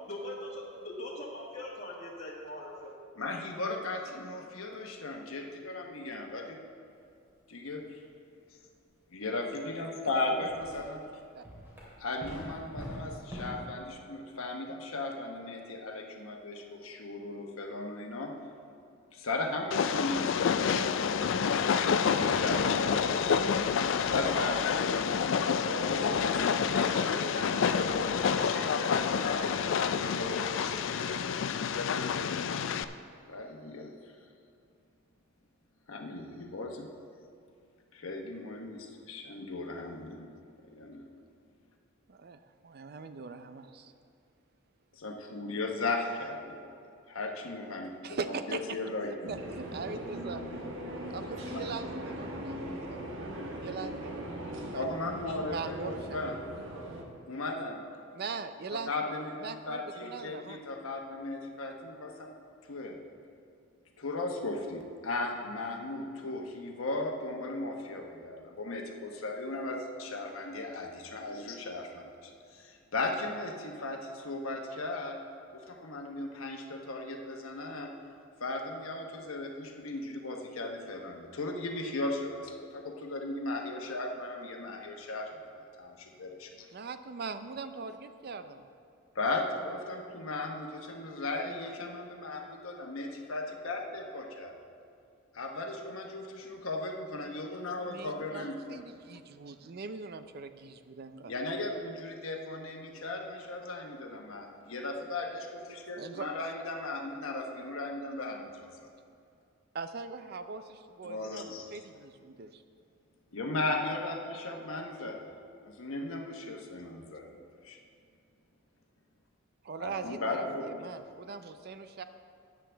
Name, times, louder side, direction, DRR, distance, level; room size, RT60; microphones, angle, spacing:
voice 1, 0.1-2.9 26.0-31.1, left 1 dB, 35° left, -4 dB, 1.5 m, -41 dB
voice 2, 3.2-6.6 7.5-8.0 9.1-11.0 12.0-18.3 19.1-21.8 22.1-23.5 24.1-26.4 33.3-33.9 35.9-36.9 37.9-40.3 40.7-41.0 44.9-46.7 47.1-49.3 51.5-51.6 54.7-56.4 57.3-57.8 58.7-62.3 62.7-63.0 64.0-75.2 75.5-77.9 78.4-85.4 85.8-86.7 89.1-94.6 95.3-98.8 99.1-99.2 101.3-108.9 111.0-111.7 113.3-115.3 115.6-117.4 117.6-117.8 119.8-120.8, left 2 dB, 90° left, 2 dB, 1.0 m, -37 dB
voice 3, 9.9-10.5 11.3-11.4 42.1-43.9 48.0-48.8 49.3-50.4 51.1-53.0 53.6-54.2 54.6-54.9 55.4-56.2 58.1-59.1 59.4-60.6 86.7-88.7 97.8-101.3 106.0-106.3 109.7-112.6 119.6-122.0, right 4 dB, 50° right, 10 dB, 0.5 m, -41 dB
sound 1, 10.0-10.2 10.5-11.0 11.5-13.5, equal, 10° right, 2.8 m, -44 dB
Train, 19.7-32.8, left 6 dB, 65° left, 0.4 m, -28 dB
sound 2, 49.2-57.0, right 1 dB, 65° right, 1.3 m, -40 dB
13.5 x 9.2 x 3.4 m, 2.4 s
head